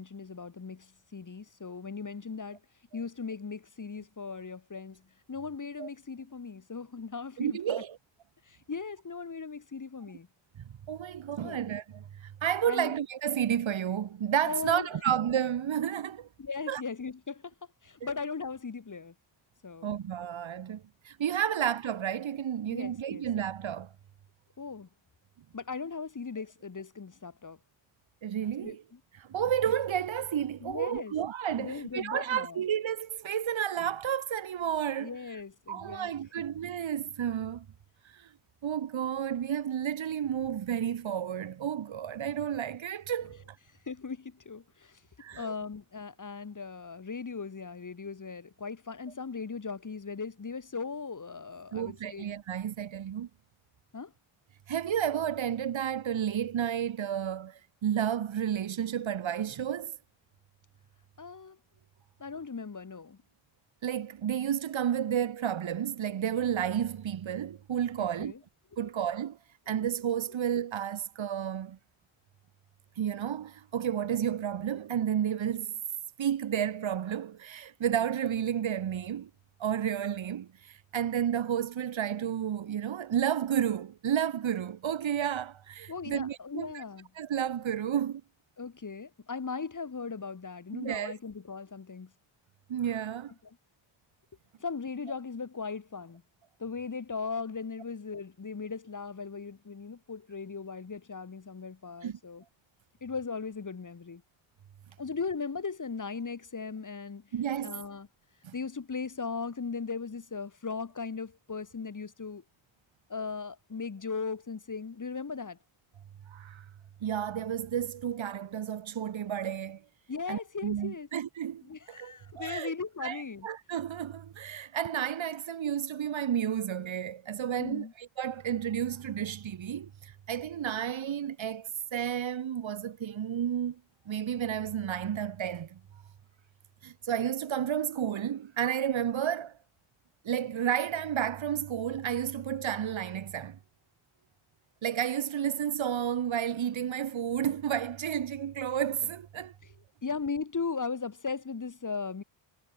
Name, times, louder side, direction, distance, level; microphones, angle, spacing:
voice 1, 0.0-2.6 2.9-5.0 5.3-7.6 8.5-10.3 11.4-11.7 12.7-12.9 14.5-14.9 16.4-17.5 17.8-19.1 19.6-19.9 22.7-23.2 24.6-24.9 25.5-27.6 28.6-28.8 30.6-31.1 31.6-32.6 35.0-36.1 43.9-45.0 45.4-52.3 53.9-54.1 61.2-61.6 62.2-63.2 68.0-68.4 85.9-87.1 88.6-92.1 94.6-96.2 96.6-102.4 103.0-104.2 105.0-107.2 107.6-108.1 108.5-112.4 113.1-115.6 120.1-121.1 121.6-123.5 127.6-127.9 150.0-152.2, left 5 dB, 40° left, 4.6 m, -38 dB
voice 2, 7.4-8.0 10.9-16.3 16.7-16.8 18.0-18.1 19.8-23.9 28.2-28.8 29.1-35.4 35.7-37.6 38.0-38.3 38.6-43.6 45.2-45.5 51.7-53.3 54.7-60.0 63.8-68.3 68.8-69.4 69.7-71.8 73.0-75.8 76.2-79.3 79.6-86.8 87.1-88.2 90.7-91.1 92.7-93.3 102.0-102.2 107.3-107.8 108.4-108.5 116.3-116.7 117.0-119.8 120.3-122.7 123.0-133.8 134.1-135.8 136.8-139.6 140.2-143.6 144.8-149.5, right 9 dB, 70° right, 3.3 m, -31 dB
cardioid pair, 75°, 48 cm